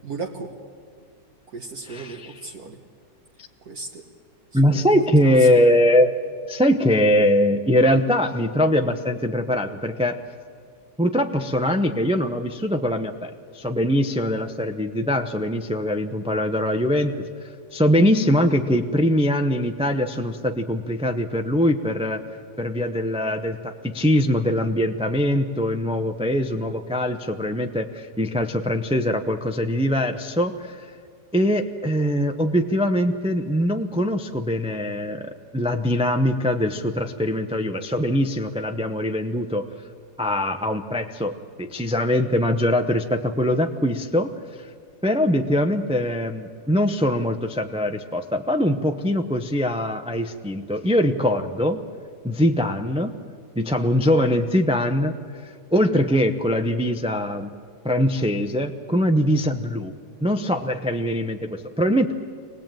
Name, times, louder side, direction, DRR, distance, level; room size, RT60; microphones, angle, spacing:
voice 1, 0.0-0.5 1.5-2.8 3.7-4.0 4.6-5.0 5.5-5.6, right 4 dB, 60° right, 2 dB, 1.8 m, -35 dB
voice 2, 1.8-2.4 4.5-6.2 6.5-10.2 11.0-13.3 13.5-17.2 17.7-22.2 22.6-30.8 31.3-39.7 40.2-44.3 45.0-51.8 52.2-53.1 53.6-55.1 55.7-57.5 57.8-59.9 60.2-62.1, equal, 10° right, 6 dB, 0.4 m, -22 dB
25.0 x 18.0 x 9.0 m, 2.1 s
omnidirectional pair, 1.8 m